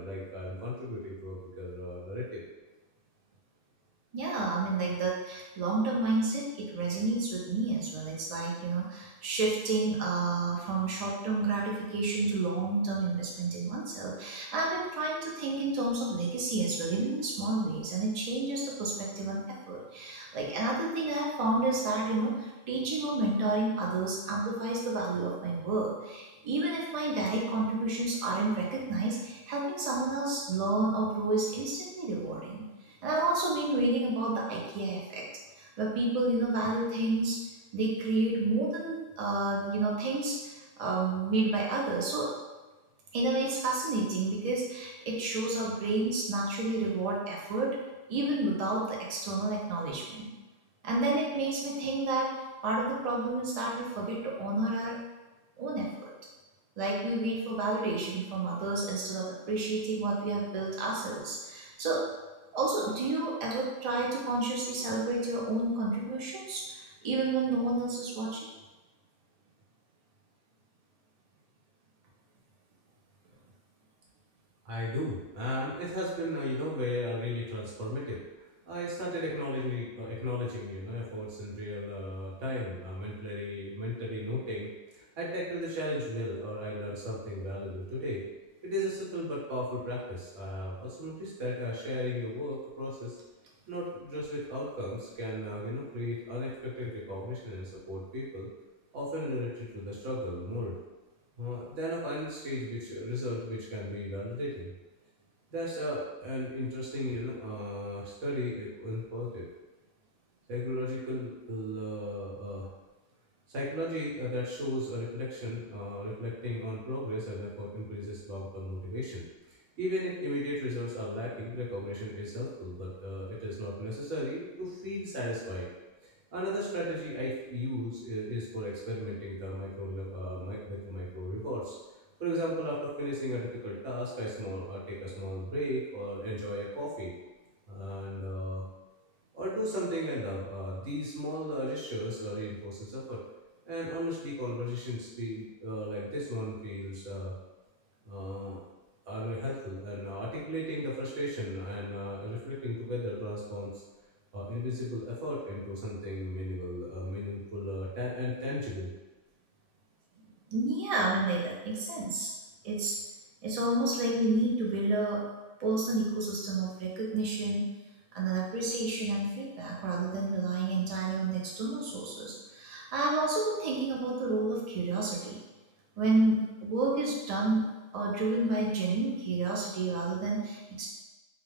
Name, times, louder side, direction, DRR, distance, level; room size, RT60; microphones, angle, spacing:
voice 1, 0.0-2.4 74.6-78.2 78.7-88.2 88.6-93.2 93.7-98.5 98.9-100.7 101.4-104.7 105.5-109.4 110.5-112.7 113.5-125.7 126.3-131.8 132.2-137.1 137.7-138.6 139.3-143.2 143.6-147.3 148.0-148.6 149.1-153.8 154.3-158.9, left 1 dB, 85° right, -5 dB, 1.1 m, -35 dB
voice 2, 4.1-6.4 6.7-19.4 19.7-32.6 33.0-35.2 35.6-37.4 37.7-42.3 43.1-47.7 48.1-50.3 50.8-52.3 52.6-55.0 55.6-55.9 56.8-62.0 62.5-68.5 160.5-162.3 162.6-163.0 163.4-165.2 165.6-167.6 168.1-175.4 176.0-177.6 177.9-180.9, right 2 dB, 50° right, -3 dB, 0.4 m, -30 dB
2.3 x 2.3 x 3.2 m, 1.2 s
omnidirectional pair, 1.2 m